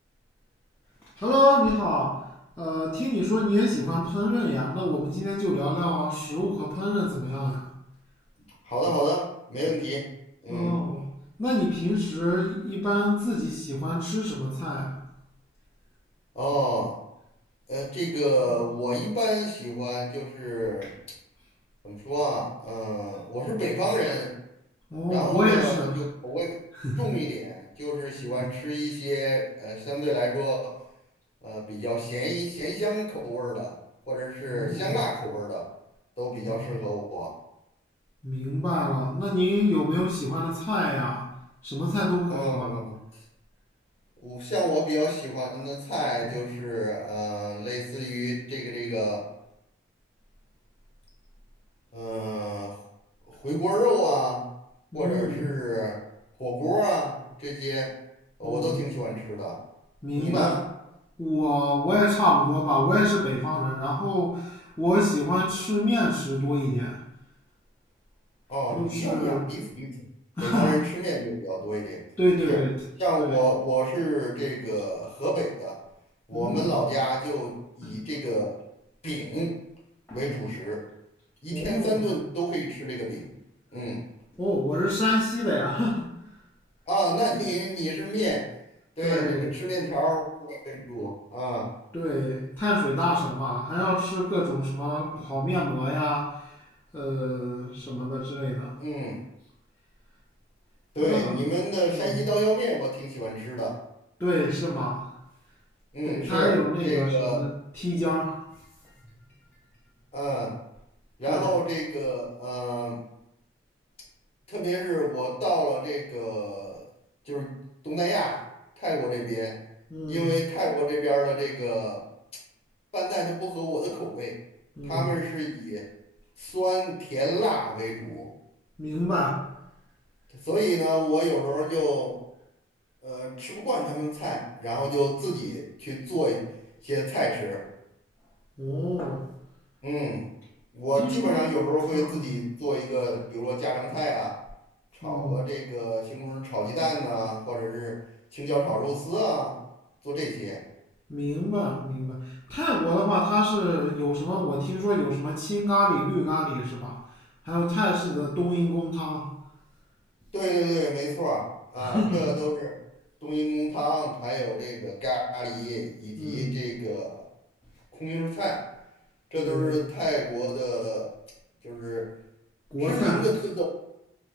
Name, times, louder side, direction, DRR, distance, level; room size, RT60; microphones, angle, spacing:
voice 1, 1.2-2.2 2.6-7.7 10.5-11.1 11.4-15.0 18.5-18.6 24.9-26.1 26.7-27.1 28.1-28.5 34.5-35.0 36.5-36.7 38.2-41.2 41.6-42.7 46.2-46.4 54.9-55.5 58.4-58.8 60.0-60.5 61.2-67.0 68.7-69.4 70.4-70.7 72.2-72.7 73.2-73.4 76.3-76.8 77.8-78.0 80.1-80.2 81.5-82.0 84.4-86.1 89.0-89.5 91.9-96.4 96.9-98.7 101.0-101.4 101.9-102.3 104.2-105.1 106.0-108.4 111.3-111.5 119.9-120.3 124.8-125.1 128.8-129.4 138.6-139.2 140.9-141.4 141.9-142.3 145.0-145.4 151.1-157.0 157.4-159.3 161.8-162.3 166.2-166.5 169.3-169.8 172.7-173.2, left 1 dB, 10° left, -7 dB, 0.4 m, -26 dB
voice 2, 8.6-10.1 10.4-10.8 16.3-17.0 17.7-20.9 21.8-24.3 25.1-26.6 27.0-30.8 31.4-33.8 34.1-35.7 36.2-37.3 42.3-43.0 44.2-49.3 51.9-52.8 53.3-54.4 54.9-56.0 56.4-58.0 58.4-59.6 60.1-60.7 68.5-69.9 70.4-72.0 72.4-72.6 73.0-75.8 76.3-78.6 79.0-79.6 80.1-80.8 81.4-83.3 83.7-84.0 86.9-88.5 89.0-91.7 95.1-95.3 98.8-99.2 100.9-103.8 105.9-107.4 110.1-110.6 111.2-113.0 114.5-116.8 117.3-117.5 117.8-118.4 118.8-119.6 120.1-122.0 122.9-124.4 124.8-125.9 126.4-128.3 130.4-132.2 133.0-136.5 136.8-137.6 139.8-140.3 140.7-144.4 145.0-148.0 148.3-149.6 150.0-150.6 160.3-162.7 163.2-167.2 167.9-168.7 169.3-171.1 171.6-172.1 172.8-173.6, right 1 dB, 35° left, -4 dB, 0.7 m, -28 dB
2.8 x 2.0 x 2.9 m, 0.82 s
head